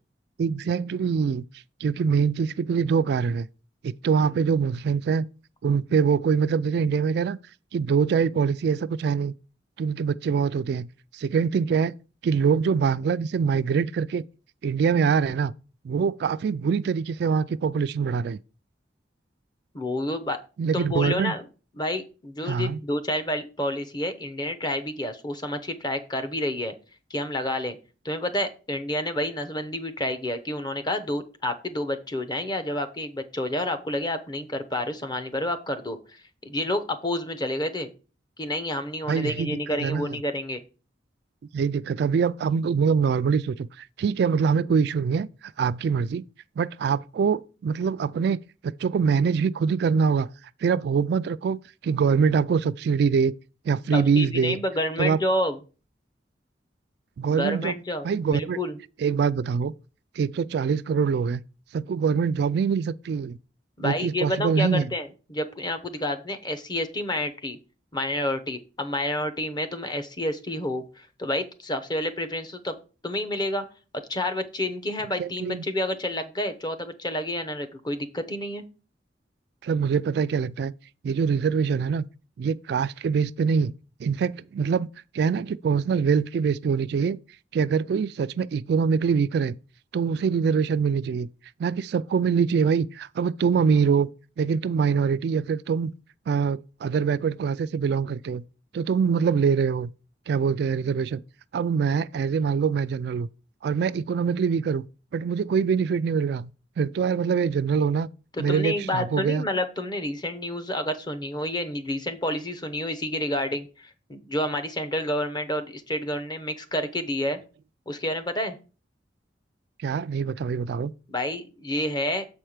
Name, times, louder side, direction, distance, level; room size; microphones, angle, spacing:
voice 1, 0.4-1.4 1.8-3.5 3.8-5.3 5.6-7.4 7.7-9.3 9.8-10.9 11.1-11.9 12.2-14.2 14.6-15.5 15.8-18.4 20.6-21.3 22.5-22.8 39.1-40.2 41.5-45.3 45.6-46.2 46.6-50.3 50.6-53.3 53.7-54.6 55.0-55.2 57.2-57.7 58.0-58.6 59.0-59.7 60.2-61.4 61.7-63.4 63.8-64.9 75.2-75.6 79.6-80.7 81.0-82.1 82.4-83.7 84.0-84.9 85.1-87.2 87.5-89.6 89.9-91.3 91.6-94.1 94.4-95.9 96.3-98.4 98.7-99.9 100.3-101.2 101.5-103.3 103.6-104.8 105.1-106.5 106.8-108.1 108.4-109.4 119.8-120.9, right 6 dB, 65° right, 0.3 m, -24 dB
voice 2, 19.7-20.4 20.7-21.4 21.8-26.7 27.1-27.8 28.0-37.9 38.4-40.6 53.9-55.6 57.3-58.8 63.8-67.6 67.9-72.8 73.0-73.6 73.9-78.6 108.4-117.4 117.9-118.6 121.1-122.2, left 1 dB, 25° left, 0.8 m, -29 dB
7.2 x 4.4 x 4.9 m
head